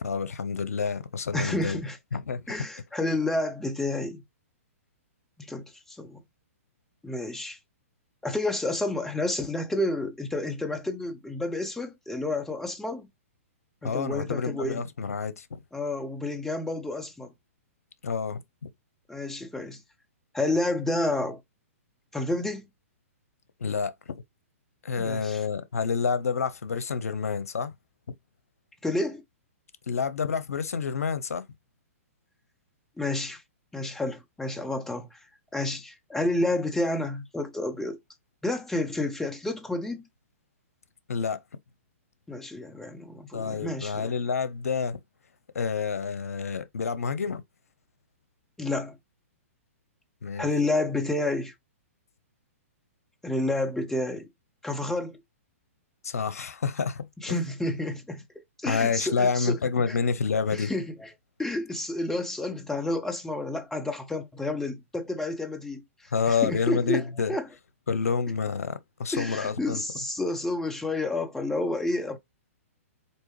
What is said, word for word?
اه الحمد لله وصلنا للدوري. هل اللاعب بتاعي تقدر تصور؟ ماشي. على فكرة بس اصلا احنا بس بنعتبر، انت انت معتبر امبابي اسود اللي هو يعتبر اسمر، اه انا ولا انت معتبر معتبره امبابي ايه؟ اسمر عادي. اه وبلينجهام برضه اسمر. اه ماشي كويس. هل اللاعب ده فالفيردي؟ لا. ماشي. آه هل اللاعب ده بيلعب في باريس سان جيرمان صح؟ قلت ليه؟ اللاعب ده بيلعب في باريس سان جيرمان صح؟ ماشي ماشي حلو ماشي قربت اهو. ماشي. هل اللاعب بتاعنا قلت ابيض بيلعب في في في اتلتيكو مدريد؟ لا. ماشي يعني يعني المفروض يعني. طيب ماشي هل يعني. اللاعب ده آه بيلعب مهاجم؟ لا. هل ماشي. اللاعب بتاعي هل اللاعب بتاعي كفخال؟ صح. عايش. لا يا عم انت اجمد مني في اللعبة دي. الس- اللي هو السؤال بتاع لو اسمع ولا لا، ده حرفيا طيار لل ده بتبقى عليه ريال مدريد. اه ريال مدريد كلهم آه، سمر اصلا. ص- صعب شويه اه، فاللي هو ايه،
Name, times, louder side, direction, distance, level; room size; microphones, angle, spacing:
voice 1, 0.0-1.8 2.1-2.4 13.8-15.6 18.0-18.7 23.6-24.2 24.8-27.7 29.9-31.4 41.1-41.4 43.3-45.0 45.5-47.4 50.2-50.5 56.0-57.4 58.7-60.7 66.1-67.3 67.9-69.8, left 5 dB, 85° left, 0.7 m, -28 dB
voice 2, 1.3-2.0 2.5-4.2 5.5-6.2 7.0-7.6 8.2-13.1 13.8-14.8 15.7-17.3 19.1-19.8 20.3-21.4 22.1-22.6 25.0-25.4 28.8-29.2 33.0-33.4 33.7-35.2 35.5-38.0 38.4-40.1 42.3-44.1 48.6-49.0 50.4-51.5 53.2-54.3 54.6-55.2 57.2-58.2 58.6-59.6 59.9-60.0 60.5-61.1 61.4-67.5 69.1-72.2, left 2 dB, 5° left, 0.7 m, -30 dB
4.6 x 2.7 x 3.1 m
hypercardioid pair, 130°, 8 cm